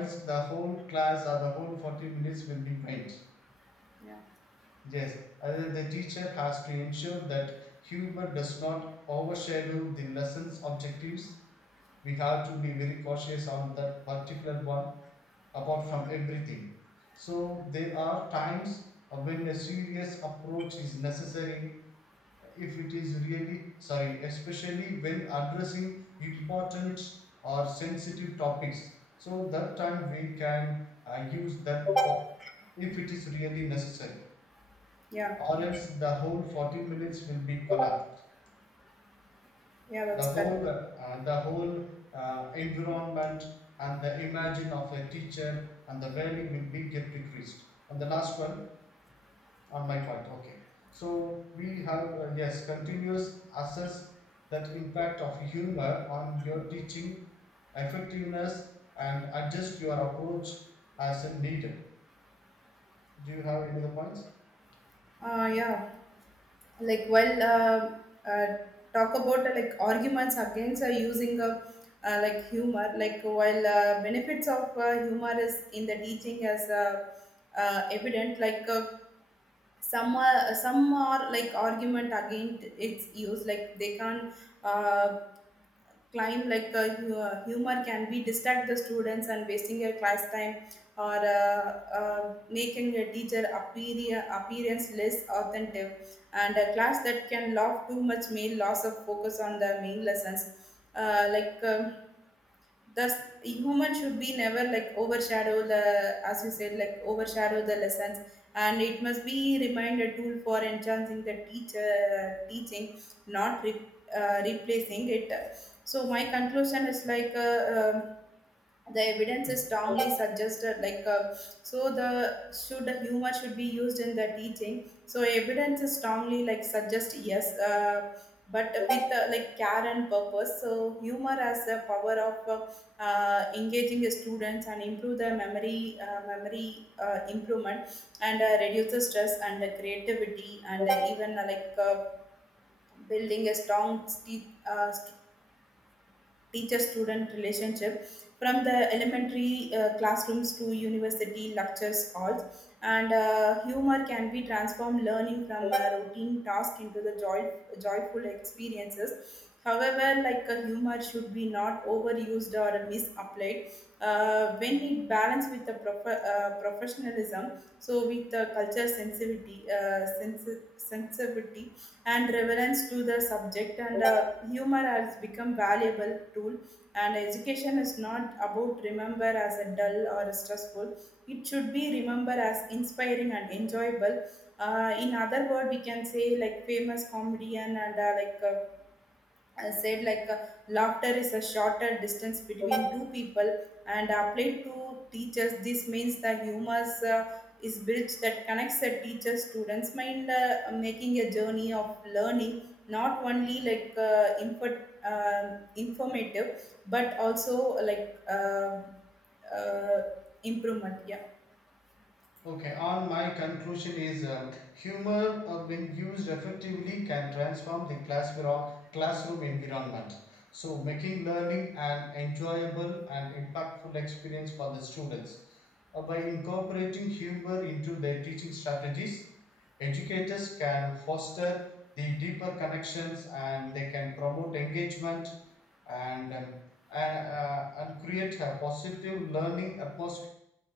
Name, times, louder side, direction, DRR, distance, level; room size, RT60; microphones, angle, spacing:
voice 1, 0.0-3.2 4.8-11.3 12.0-14.9 15.5-16.7 17.2-18.8 19.1-21.7 22.4-27.1 27.4-28.9 29.2-32.1 32.8-34.2 35.4-38.0 40.2-47.5 47.9-48.6 49.7-50.6 50.9-54.0 54.5-57.2 57.7-58.6 58.9-60.6 61.0-61.8 63.2-64.2 119.5-119.6 212.4-225.6 225.9-229.2 229.8-231.7 232.0-235.3 235.9-236.6 236.9-240.3, left 3 dB, 70° left, 1 dB, 0.5 m, -34 dB
voice 2, 39.9-40.5 65.2-65.8 66.8-67.9 68.2-68.5 68.9-71.6 72.0-77.0 77.5-78.8 79.9-84.2 84.6-85.1 86.1-90.5 91.0-95.9 96.3-100.4 100.9-101.9 103.0-103.1 103.4-108.1 108.5-112.9 113.3-113.7 114.1-115.4 115.9-118.0 118.9-121.5 121.7-124.8 125.1-128.0 128.5-132.6 133.0-137.8 138.2-142.0 143.1-144.0 144.3-144.9 146.5-147.9 148.4-152.4 152.8-159.1 159.7-163.6 164.0-167.5 167.9-170.6 170.9-171.6 172.1-176.6 176.9-180.9 181.3-184.2 184.6-188.6 189.6-190.4 190.7-193.5 193.9-197.3 197.6-202.5 202.9-204.7 205.0-206.5 206.9-208.0 208.3-208.8 209.4-210.0 210.4-211.2, equal, ahead, 1 dB, 0.6 m, -30 dB
2.8 x 2.3 x 3.1 m, 0.77 s
hypercardioid pair, 40°, 8 cm